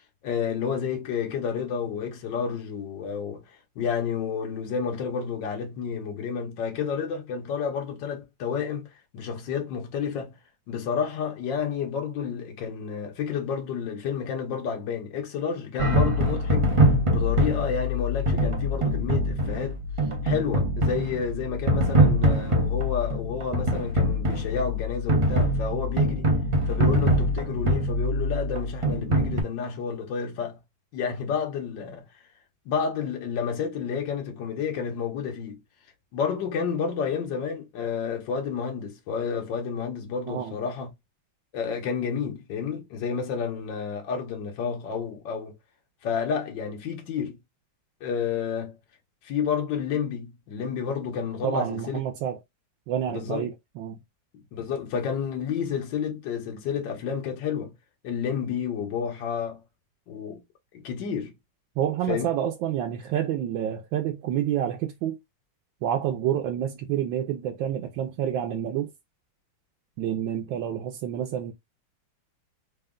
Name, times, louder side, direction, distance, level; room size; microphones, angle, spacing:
voice 1, 0.2-10.4 10.7-16.7 17.1-19.8 20.2-26.3 26.7-30.6 30.9-32.0 32.6-35.6 36.1-40.9 41.5-45.5 46.0-47.4 48.0-48.8 49.2-52.0 53.1-53.4 54.5-57.7 58.0-59.6 60.1-60.4 60.7-61.3 62.1-62.3, left 6 dB, 75° left, 1.6 m, -30 dB
sound 1, 15.8-29.4, equal, 35° right, 0.5 m, -24 dB
voice 2, 51.4-52.4 52.9-54.0 61.8-65.2 65.8-68.9 70.0-71.5, right 10 dB, 90° right, 1.4 m, -28 dB
4.0 x 2.2 x 3.6 m
omnidirectional pair, 2.0 m